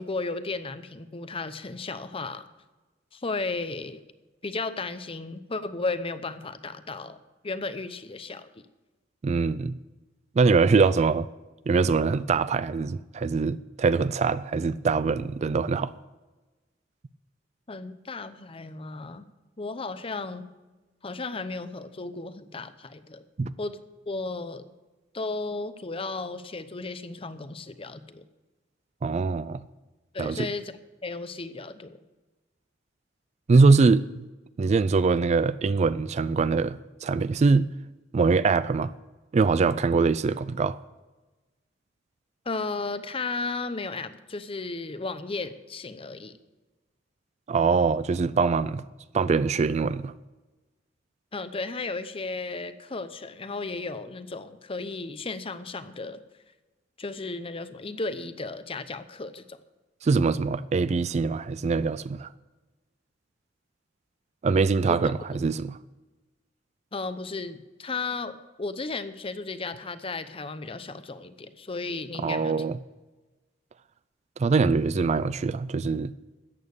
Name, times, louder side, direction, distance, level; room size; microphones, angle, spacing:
voice 1, 0.0-2.4 3.1-4.0 4.4-8.6 17.7-19.2 19.6-20.5 21.0-23.2 23.6-23.8 24.1-24.7 25.1-28.2 30.1-30.7 31.0-32.0 42.5-46.4 51.3-56.2 57.0-59.6 64.9-65.1 66.9-72.6, left 3 dB, 30° left, 0.7 m, -34 dB
voice 2, 9.2-9.7 10.4-11.3 11.7-15.9 23.4-23.5 29.0-29.6 30.2-30.5 33.5-34.3 34.6-37.7 38.1-38.9 39.3-40.8 47.5-48.8 49.1-50.1 60.0-62.3 64.4-65.8 72.2-72.8 74.4-76.1, right 4 dB, 35° right, 0.3 m, -23 dB
13.5 x 8.6 x 6.6 m
head